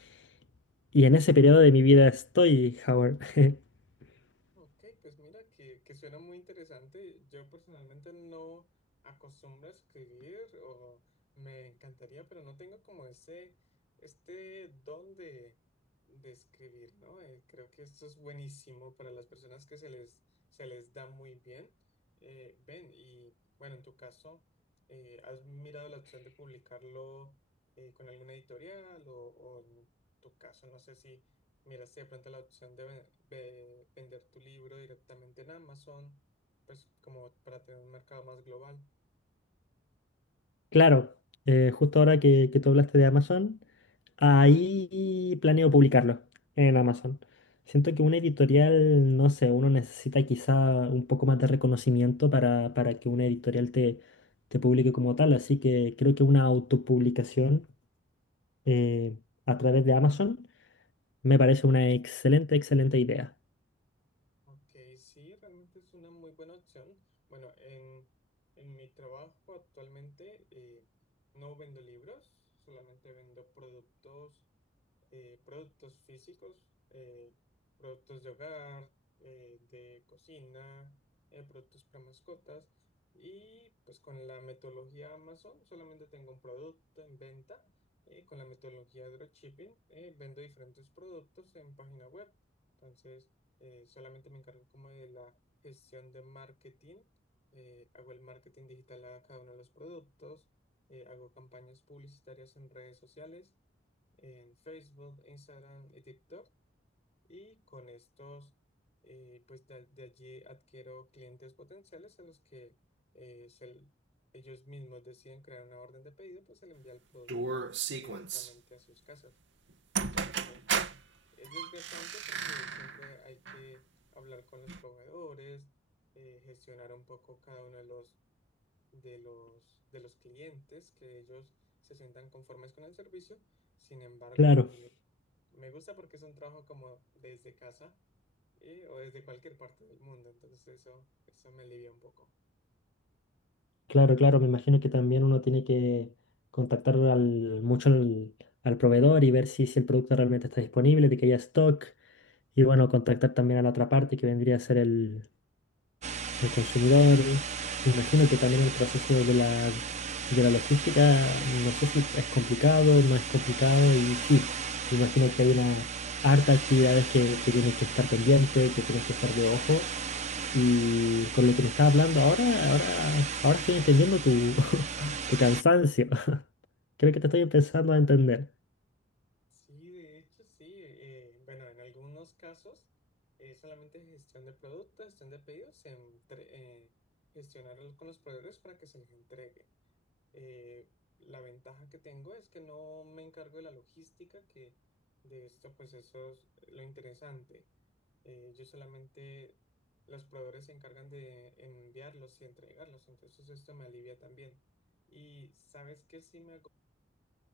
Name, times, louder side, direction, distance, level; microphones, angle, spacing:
voice 1, 0.9-3.6 40.7-41.1 41.5-43.6 44.2-46.2 46.6-47.2 47.7-54.0 54.5-57.6 58.7-59.2 59.5-60.4 61.2-63.3 134.4-134.7 143.9-146.1 146.6-148.3 148.6-151.9 152.6-155.2 156.4-157.4 157.8-159.8 160.3-164.5 164.9-165.9 166.2-169.9 170.5-176.4 177.0-178.5, left 3 dB, 75° left, 0.7 m, -23 dB
voice 2, 4.6-8.7 9.0-11.0 11.4-13.6 14.0-15.6 16.1-20.2 20.5-21.7 22.2-23.3 23.6-24.4 24.9-27.4 27.8-29.9 30.2-31.2 31.7-36.2 36.7-38.9 64.5-68.1 68.6-70.9 71.3-72.3 72.7-74.4 75.1-76.6 76.9-77.4 77.8-78.9 79.2-81.0 81.3-82.7 83.1-87.7 88.1-92.3 92.8-93.3 93.6-95.4 95.6-97.1 97.5-100.5 100.9-103.5 104.2-106.5 107.3-108.5 109.0-112.8 113.1-113.9 114.3-119.4 120.0-120.7 121.3-123.9 124.1-125.7 126.2-128.1 128.9-131.5 131.8-133.5 133.8-134.9 135.5-138.0 138.6-142.3 179.5-182.9 183.4-186.9 187.3-189.7 190.3-190.9 191.2-194.7 195.2-197.6 198.2-199.6 200.1-204.6 205.1-206.7, left 1 dB, 40° left, 7.3 m, -52 dB
sound 1, 117.3-118.5 119.7-119.8 119.9-121.0 121.4-123.1 123.4-123.6 124.7-124.8, right 5 dB, 85° right, 2.6 m, -35 dB
sound 2, 156.0-175.6, right 6 dB, 40° right, 1.1 m, -35 dB
head